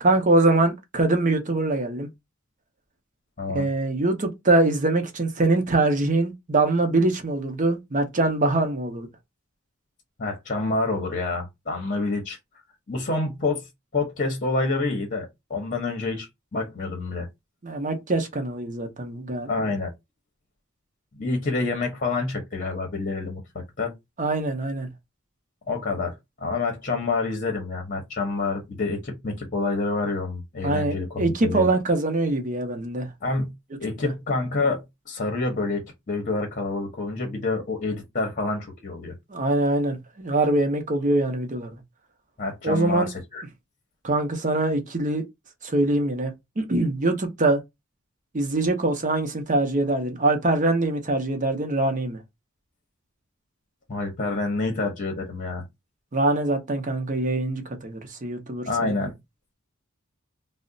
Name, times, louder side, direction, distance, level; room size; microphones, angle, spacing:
voice 1, 0.0-2.1 3.5-9.1 17.6-19.5 24.2-24.9 30.6-33.1 34.0-34.1 39.3-41.8 42.6-43.1 44.0-45.2 45.6-47.6 48.3-52.2 56.1-59.1, right 2 dB, 40° right, 0.7 m, -23 dB
voice 2, 10.2-12.4 12.9-13.7 13.9-16.3 16.5-17.3 19.5-19.9 21.1-23.9 25.7-31.7 33.2-33.5 33.8-39.1 42.4-43.4 53.9-55.6 58.7-59.1, left 3 dB, 40° left, 0.8 m, -27 dB
2.4 x 2.1 x 3.7 m
head